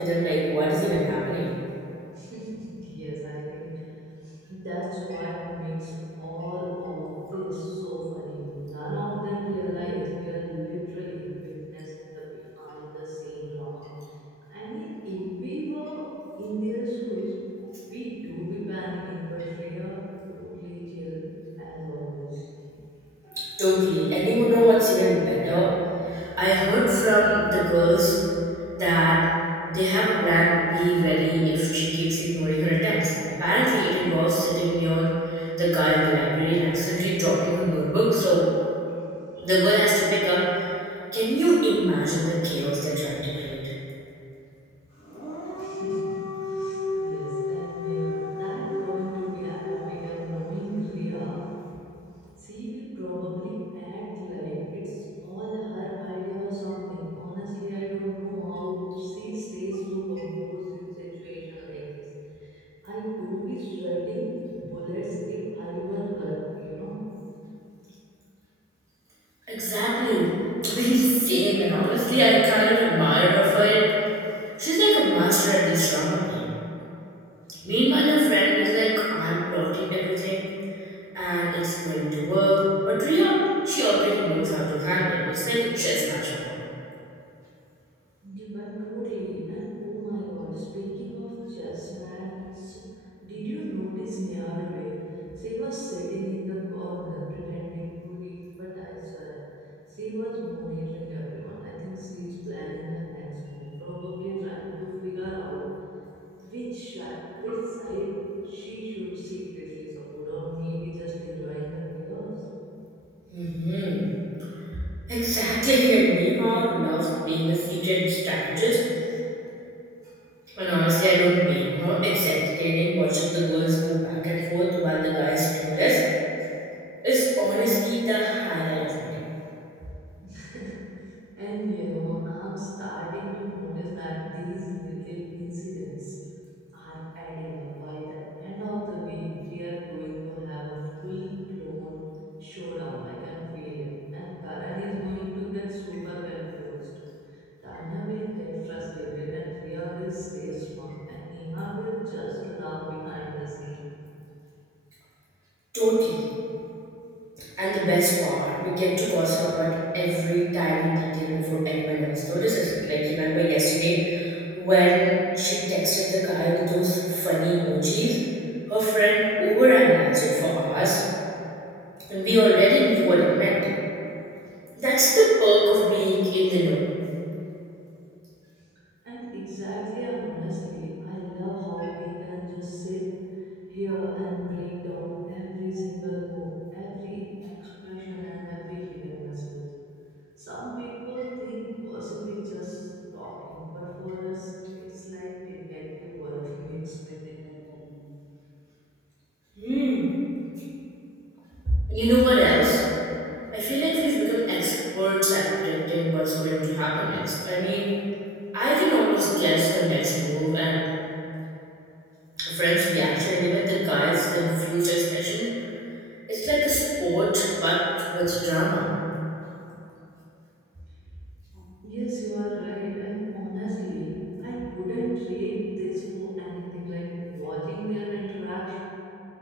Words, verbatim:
then like what is even happening? Yes, I think that's what makes all of this so funny. None of them realize we are literally witnessing the behind the scene drama. I mean, if we were in their shoes, we do be panicking, but Shreya totally chill as always. Totally. And you know what's even better? I heard from the girls that they have a plan B ready if she keeps ignoring her attempts. Apparently, it involves sitting near the guy in the library and accidentally dropping her notebook, so the girl has to pick up. Can you imagine the chaos they're trying to create? Yes, and man, that going to be epic. And knowing Ria, she will probably act like it's all her idea or something. Honestly, I don't know how she stays so composed in situation like this. I do be sweating bullets if I were her, you know. Exactly. I mean, same, and honestly, I kind of admire her for it. She's like a master at this drama queen. Meanwhile, her friend is like, I'm plotting everything and it's going to work. But Ria, she already knows how to handle it. It's like a chess match for her. Yeah, but totally. And oh my god, speaking of chess match, did you notice yesterday? She was sitting in the corner pretending to read, but I swear she was monitoring everyone. I think she is planning her next move, probably trying to figure out which, shi- which side she should secretly support, or maybe just enjoying the chaos. Hmm. Exactly. And Neha loves being a secret strategist. And honestly, I don't blame her. It's entertaining watching the girls move back and forth while the guy is clueless. It's honestly the highlight of my day. And you know, I'm starting to notice that these little incidents are adding up. By the end of the week, we are going to have a full blown showdown. I can feel it. And Karan is going to get super confused. Tanya will get frustrated, and Ria will stay smug, and Neha will just laugh behind the scene. Totally. And the best part, we get to gossip about every tiny detail before anyone else notices it. Like, remember yesterday when she texted the guy with those funny emojis? Her friend overanalyzed it for hours, and we already knew what it meant. That's the perk of being in the know. And exactly, and honestly, I love how we can just sit here and break down every single move, every expression, and every hidden message. Some people think gossip is just talking, but for us, it's like detective work mixed with entertainment. Hmm. You know what else? I feel like we've become experts at predicting what's going to happen next. I mean, I can almost guess her next move and friend's reaction, and even the guy's confused expression. It's like a sport, but with drama. Yes, you are right. And honestly, I wouldn't trade this for anything like watching their interaction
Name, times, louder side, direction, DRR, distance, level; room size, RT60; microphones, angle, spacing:
voice 1, 0.0-1.5 23.2-25.7 26.0-28.2 28.7-29.2 29.7-38.4 39.4-40.8 41.1-43.6 69.5-70.4 70.6-76.5 77.5-80.5 80.8-83.4 83.6-86.6 113.3-114.0 115.1-119.2 120.5-126.0 127.0-129.2 155.7-156.2 157.4-168.2 168.7-171.0 172.1-173.6 174.8-176.9 199.6-200.1 201.9-202.8 203.5-207.9 208.5-210.8 212.4-215.7 216.3-218.9, right 1 dB, 15° right, -9 dB, 0.8 m, -22 dB
voice 2, 2.1-3.9 4.2-13.9 14.5-17.4 17.9-21.3 21.6-22.5 45.5-51.5 52.4-62.1 62.5-67.1 88.2-92.8 93.2-99.4 100.0-105.7 106.4-112.3 114.7-114.8 130.2-131.1 131.4-136.1 136.7-142.0 142.4-146.9 147.6-153.8 179.0-183.3 183.7-189.6 190.4-198.0 201.7-201.8 221.8-228.8, equal, 55° right, -8 dB, 0.6 m, -34 dB
Dog, 45.0-50.2, left 2 dB, 30° left, 1.0 m, -32 dB
3.7 x 2.4 x 2.3 m, 2.8 s
head